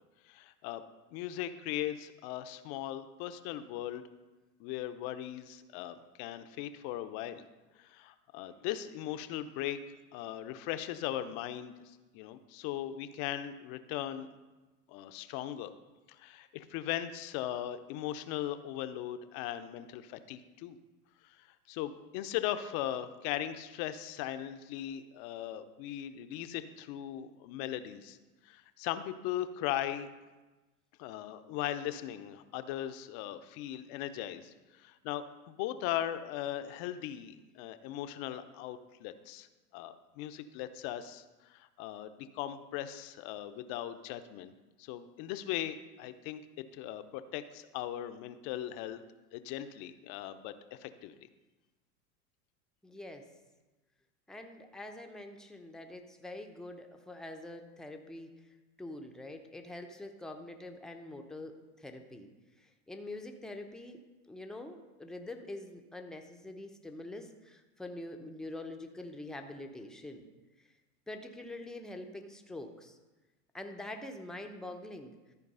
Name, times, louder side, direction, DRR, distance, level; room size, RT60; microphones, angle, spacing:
voice 1, 0.3-0.8 1.1-4.0 4.6-7.4 7.8-9.8 10.1-14.3 14.9-15.7 16.1-20.8 21.2-28.2 28.4-30.1 31.0-39.5 39.7-41.2 41.5-44.5 44.8-46.4 46.7-49.0 49.3-51.1, left 12 dB, 50° left, 10 dB, 0.8 m, -38 dB
voice 2, 52.8-53.3 54.3-58.3 58.8-62.3 62.6-64.0 64.3-70.3 71.1-73.0 73.5-75.1, left 2 dB, ahead, 4 dB, 0.7 m, -45 dB
13.5 x 4.6 x 5.5 m, 1.2 s
hypercardioid pair, 100°, 48 cm